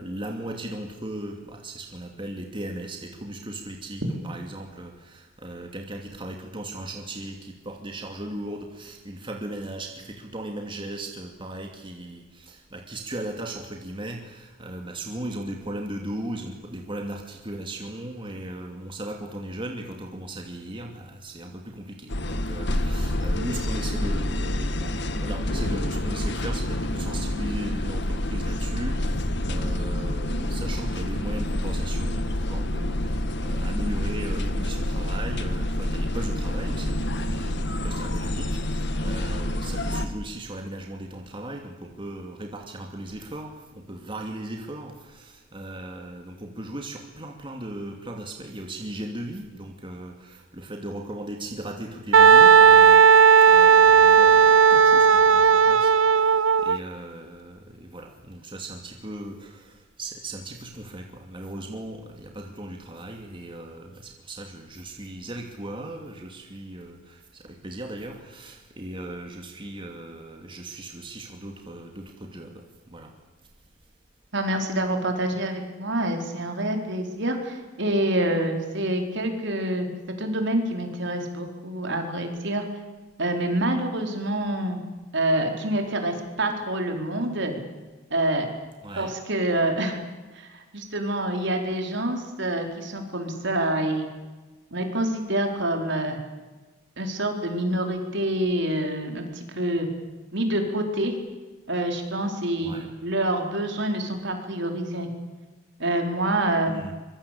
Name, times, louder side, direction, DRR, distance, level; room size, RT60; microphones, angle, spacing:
voice 1, 0.0-73.1 88.8-89.1 102.6-102.9 106.7-106.9, right 1 dB, 25° right, 2 dB, 2.7 m, -37 dB
sound 1, 22.1-40.1, left 1 dB, 60° left, 1.8 m, -27 dB
Wind instrument woodwind instrument, 52.1-56.8, right 7 dB, 80° right, 0.8 m, -14 dB
voice 2, 74.3-79.9 80.2-82.6 83.2-84.8 85.1-87.6 88.1-88.5 89.0-90.0 90.3-94.1 94.7-96.2 97.0-99.9 100.3-101.2 101.7-102.7 103.0-105.1 105.8-106.7, right 1 dB, 65° right, 4 dB, 4.8 m, -26 dB
25.0 x 23.0 x 8.6 m, 1.2 s
head